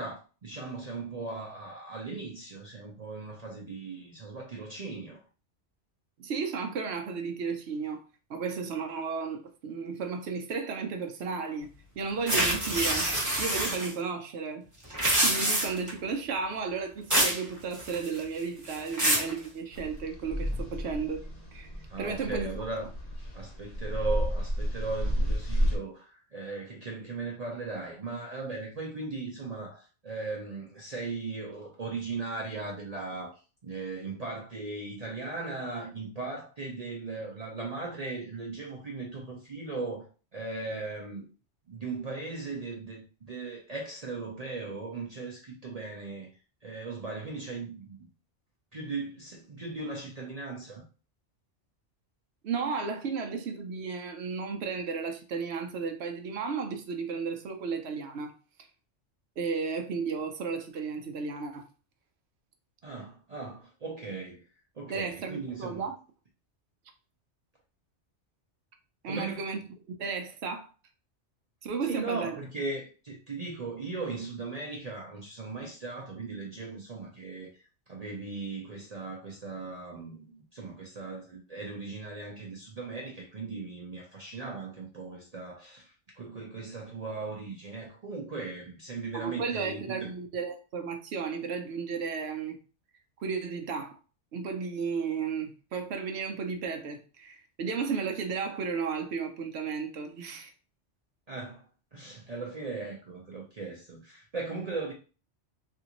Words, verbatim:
Ah, diciamo sei un po' a a all'inizio, sei un po' in una fase di se non sba tirocinio. Sì, sono ancora in una fase di tirocinio, ma queste sono mm, informazioni strettamente personali. Io non voglio mentire, io voglio farmi conoscere. Quindi quando ci conosciamo, allora ti spiego tutta la storia della mia vita e le mie, le mie scelte, quello che sto facendo. Ah, Permette un po' ok, di... allora aspetterò, aspetterò incuriosito eh, che, che- che me ne parlerai. Ma va bene, poi quindi insomma ehm, sei o- originaria della, eh, in parte italiana, in parte del... La, la madre, leggevo qui nel tuo profilo, ehm, di un paese de- de- de- extraeuropeo, non c'è scritto bene, eh, o sbaglio, quindi c'hai più di, se- più di una cittadinanza? No, alla fine ho deciso di eh, non prendere la cittadinanza del paese di mamma, ho deciso di prendere solo quella italiana. E quindi ho solo la cittadinanza italiana. Ah, ah, ok, ok, Interessa quindi questa insomma, cosa? È un come? argomento che ti interessa? Se vuoi Sì, possiamo no, parlare. perché ti, ti dico, io in Sud America non ci sono mai stato, quindi leggevo insomma che avevi questa, questa, mh, insomma, questa, eri originaria anche del Sud America e quindi mi, mi affascinava anche un po' questa, que- que- questa tua origine. Ecco, comunque sembri No, veramente quello è in per tutte... aggiungere informazioni, per aggiungere mm, curiosità, un po' di... mm, per far venire un po' di pepe. Vediamo se me lo chiederà oppure no al primo appuntamento. Ah, alla fine ecco, te l'ho chiesto. Beh, comunque devo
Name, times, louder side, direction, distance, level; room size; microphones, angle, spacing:
voice 1, 0.0-5.2 21.9-22.9 23.3-33.3 33.6-41.3 41.7-46.3 46.6-48.1 48.7-50.8 62.8-64.4 64.8-65.9 69.1-69.4 71.8-77.6 77.9-90.1 101.3-101.6 101.9-104.9, right 3 dB, 45° right, 0.6 m, -38 dB
voice 2, 6.2-8.0 8.3-14.7 15.2-21.2 21.5-21.7 22.0-22.5 52.4-58.4 59.4-61.7 64.9-66.0 69.0-69.6 70.0-70.7 71.6-72.3 89.1-92.6 93.2-94.0 94.3-100.5, right 5 dB, 70° right, 0.9 m, -34 dB
sound 1, 12.3-13.9 14.8-15.9 17.1-17.4 17.7-18.2 18.7-19.3, right 1 dB, 15° right, 0.9 m, -26 dB
sound 2, 19.7-25.8, equal, 40° left, 0.7 m, -31 dB
3.5 x 2.5 x 2.9 m
omnidirectional pair, 1.2 m